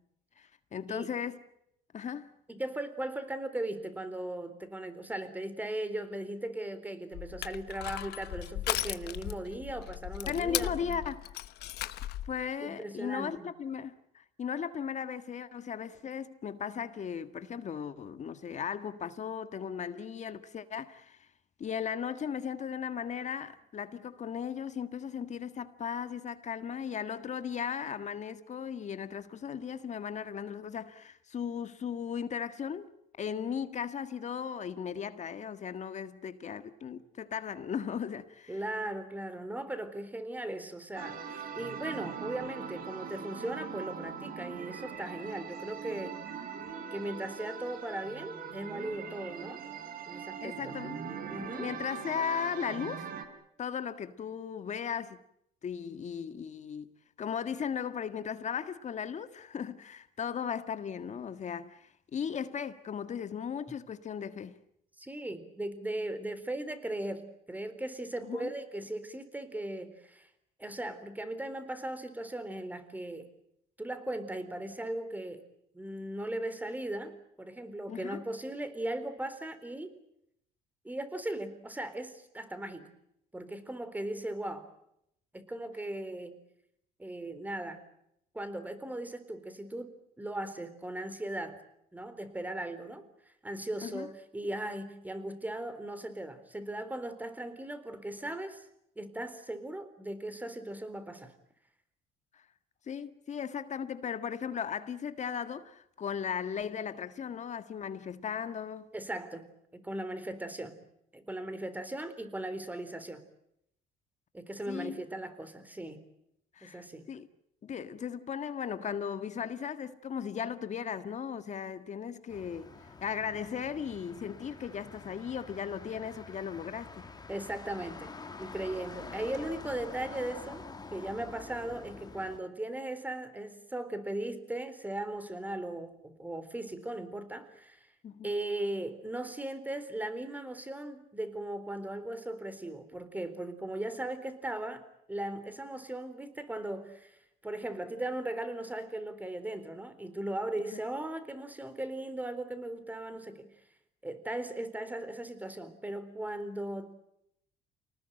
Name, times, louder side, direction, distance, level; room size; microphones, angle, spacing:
voice 1, 0.4-1.4 1.9-2.3 10.3-11.3 12.2-21.2 21.6-32.9 33.2-38.6 50.4-51.0 51.6-53.0 53.6-55.2 55.6-56.9 57.2-64.5 68.2-68.5 77.9-78.2 93.8-94.1 102.9-108.9 114.7-115.0 116.5-117.3 117.6-122.7 123.0-127.0 138.0-138.3 150.7-150.8, left 7 dB, 45° left, 1.7 m, -37 dB
voice 2, 2.5-11.0 12.6-13.5 38.5-46.2 46.9-49.6 50.1-50.8 51.3-51.7 65.0-67.2 67.5-70.3 70.6-73.2 73.8-75.4 75.7-79.9 80.8-82.9 83.3-84.7 85.3-86.4 87.0-87.8 88.3-89.9 90.2-91.6 91.9-93.0 93.4-98.7 99.0-101.3 108.9-109.5 109.7-110.7 111.1-113.2 114.3-116.0 116.6-117.1 127.3-128.1 128.4-130.7 130.9-137.9 138.2-153.5 154.0-156.9, right 1 dB, 10° right, 3.9 m, -38 dB
Crushing, 7.1-12.3, left 14 dB, 75° left, 1.1 m, -37 dB
sound 1, 41.0-53.2, right 6 dB, 60° right, 4.0 m, -41 dB
Motor vehicle (road), 122.3-132.4, left 4 dB, 25° left, 1.9 m, -47 dB
28.5 x 19.5 x 9.0 m
cardioid pair, 110°, 17 cm